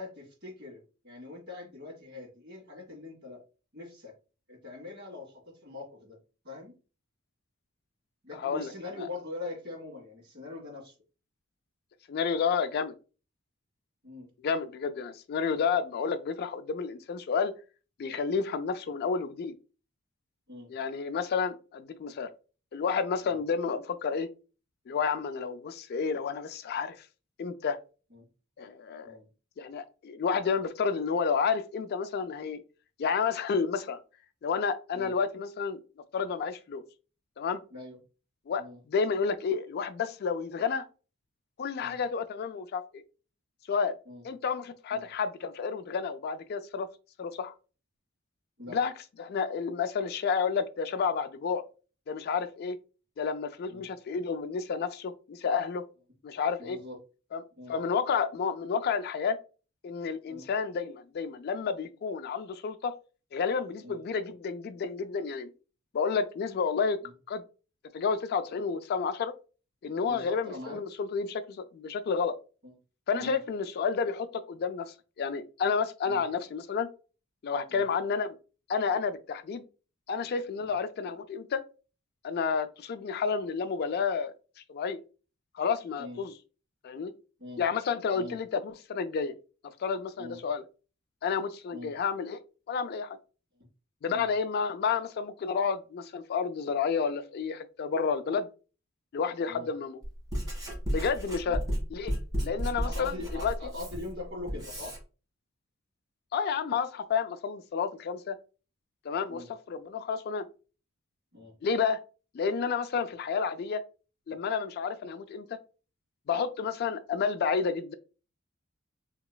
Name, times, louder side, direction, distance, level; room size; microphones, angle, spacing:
voice 1, 0.0-3.4 3.7-4.1 4.5-6.2 6.4-6.7 8.2-10.9 14.0-14.3 20.5-20.7 23.2-23.4 28.1-28.2 29.0-29.3 34.9-35.1 37.7-38.0 38.6-38.8 41.8-42.0 44.0-44.2 44.9-45.1 48.6-48.8 53.7-53.9 56.6-57.0 57.6-57.7 60.2-60.5 63.8-64.0 67.0-67.1 70.0-70.8 72.6-72.7 73.2-73.4 76.0-76.2 77.7-77.9 80.6-80.7 86.0-86.2 87.4-87.6 88.1-88.4 90.2-90.4 91.7-91.9 94.1-94.3 99.5-99.7 101.5-101.6 102.8-104.9 109.3-109.5 111.3-111.5, left 2 dB, 55° right, 1.6 m, -42 dB
voice 2, 8.4-8.7 9.0-9.1 12.1-12.9 14.4-17.5 18.0-19.5 20.7-22.3 22.7-24.3 24.9-27.0 27.4-27.8 28.6-29.2 29.6-32.6 33.0-34.0 34.4-35.8 36.1-36.8 37.4-37.6 38.5-40.9 41.6-42.8 43.7-43.9 44.2-46.9 47.2-47.5 48.7-48.9 49.2-51.6 52.1-52.8 53.2-55.8 56.2-56.8 57.3-57.4 57.7-59.4 59.8-62.9 63.3-65.5 65.9-67.0 67.3-67.4 67.9-69.3 69.8-72.3 73.1-76.9 77.4-78.4 78.7-79.6 80.1-81.6 82.2-84.3 84.7-85.0 85.5-86.3 86.8-87.1 87.6-89.4 89.8-90.6 91.2-92.4 92.7-93.2 94.0-98.5 99.1-100.0 100.9-101.6 101.9-102.1 102.4-103.5 106.3-108.4 109.0-110.5 111.6-112.0 112.3-113.8 114.3-115.5 116.3-117.9, left 5 dB, 50° left, 0.3 m, -30 dB
Writing, 100.0-105.0, equal, 20° right, 1.7 m, -33 dB
4.0 x 2.9 x 2.2 m
head